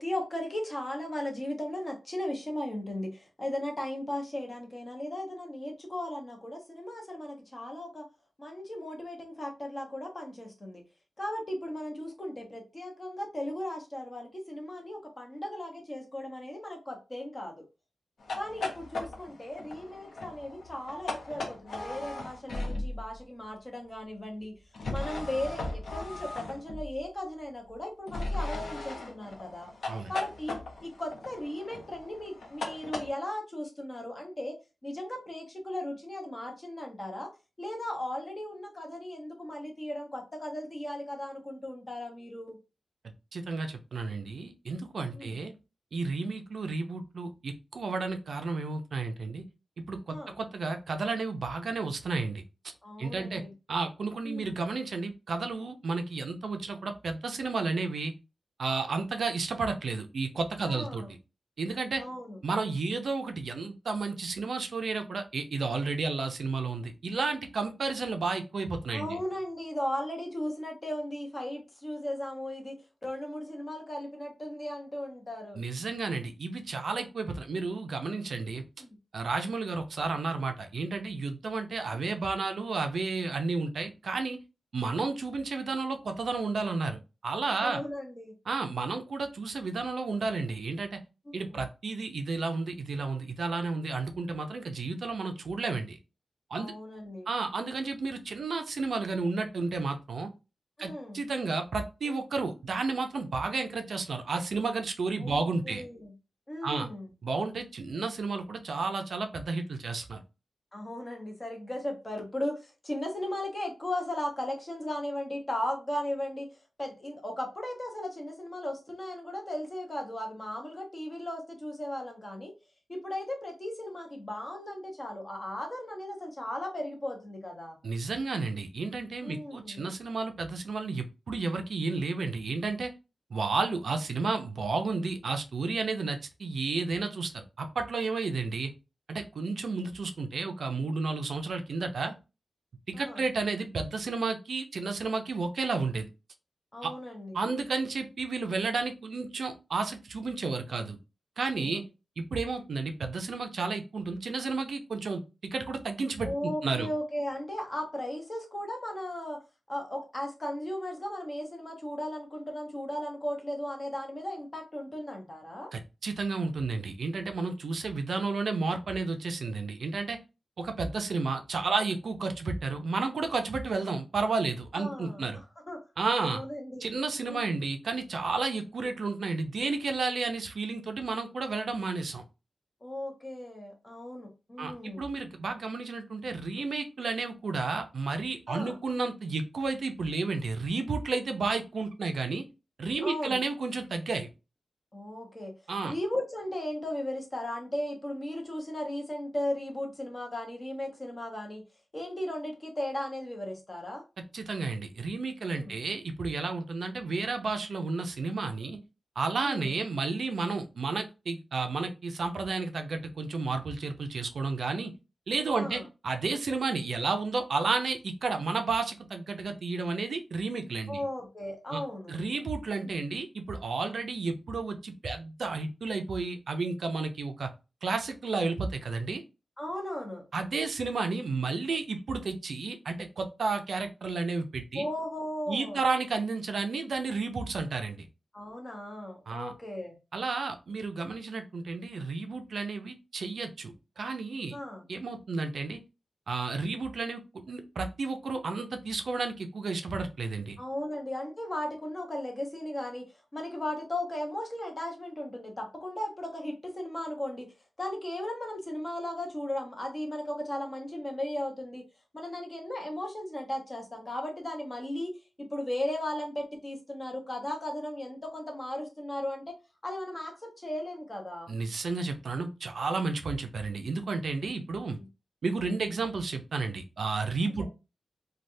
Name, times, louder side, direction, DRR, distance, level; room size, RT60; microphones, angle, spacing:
voice 1, 0.0-8.1 8.4-10.8 11.2-17.6 18.3-24.5 24.9-29.7 30.1-34.5 34.8-37.3 37.6-42.6 45.1-45.4 50.1-50.4 52.8-53.5 54.2-54.5 60.6-61.1 62.0-62.4 68.9-72.8 73.0-75.6 78.8-79.0 81.9-82.0 87.5-88.3 91.5-91.6 96.5-97.3 100.8-101.2 105.2-106.1 106.5-107.1 110.7-116.5 116.8-122.5 122.9-127.8 129.2-129.9 142.9-143.2 146.7-147.4 151.6-151.8 156.2-159.4 159.7-165.7 174.8-175.8 176.2-176.8 177.3-177.6 182.8-185.1 188.5-188.8 193.0-193.4 194.9-195.5 195.8-201.6 201.9-204.0 205.6-205.8 209.4-209.7 215.5-215.9 220.9-222.2 222.8-222.9 229.6-230.2 234.7-235.8 238.3-239.9 244.5-244.9 250.6-253.1 253.3-257.5 257.8-261.8 262.1-269.4 269.8-271.5, left 1 dB, 30° left, 1 dB, 0.9 m, -36 dB
sound 1, 18.2-23.2 24.7-27.0 28.1-33.1, left 2 dB, 85° left, 0.7 m, -37 dB
voice 2, 43.3-45.5 45.9-49.4 49.9-52.4 53.0-53.4 53.7-58.1 58.6-61.1 61.6-62.0 62.4-69.2 75.5-78.6 79.1-84.4 84.7-87.8 88.5-91.0 91.3-96.0 96.5-96.7 97.3-100.3 100.8-105.8 106.6-106.9 107.2-110.2 127.8-132.9 133.3-138.7 139.1-142.1 142.9-146.1 146.8-146.9 147.3-151.0 151.4-151.8 152.2-155.2 155.5-156.9 165.7-170.2 170.6-175.4 176.0-176.4 176.8-182.2 184.6-192.4 192.8-194.3 195.7-195.9 204.3-208.8 209.2-214.9 215.3-221.0 221.7-221.8 222.1-227.5 227.8-229.2 230.3-234.8 235.5-238.1 239.3-239.5 240.1-244.6 244.9-245.8 246.3-250.6 271.5-275.0 275.4-277.6, right 4 dB, 80° right, 6 dB, 0.5 m, -32 dB
3.3 x 2.3 x 2.6 m, 0.29 s
wide cardioid pair, 115°, 0 cm